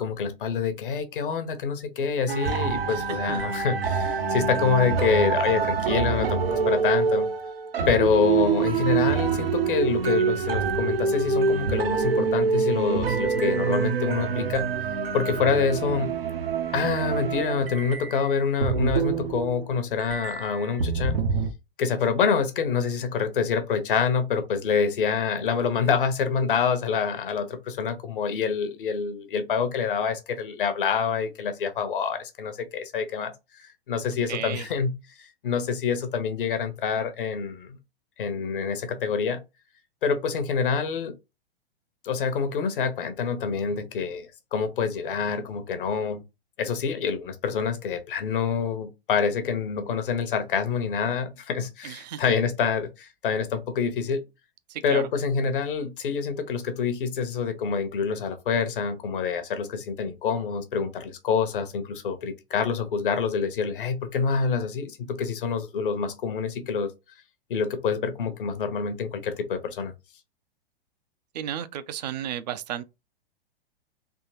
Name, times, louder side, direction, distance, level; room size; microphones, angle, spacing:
voice 1, 0.0-7.3 7.9-14.7 15.1-16.2 16.7-21.2 21.8-33.3 33.6-37.8 38.2-39.4 40.0-41.1 42.0-46.2 46.6-54.2 54.8-66.9 67.5-69.9, left 6 dB, 60° left, 1.0 m, -26 dB
sound 1, 2.3-19.7 20.0-21.5, right 5 dB, 70° right, 0.7 m, -26 dB
voice 2, 34.1-34.7 51.8-52.4 54.7-55.1 71.3-72.8, right 10 dB, 45° right, 0.4 m, -34 dB
3.7 x 2.9 x 2.8 m
figure-of-eight pair, 105°, 30 cm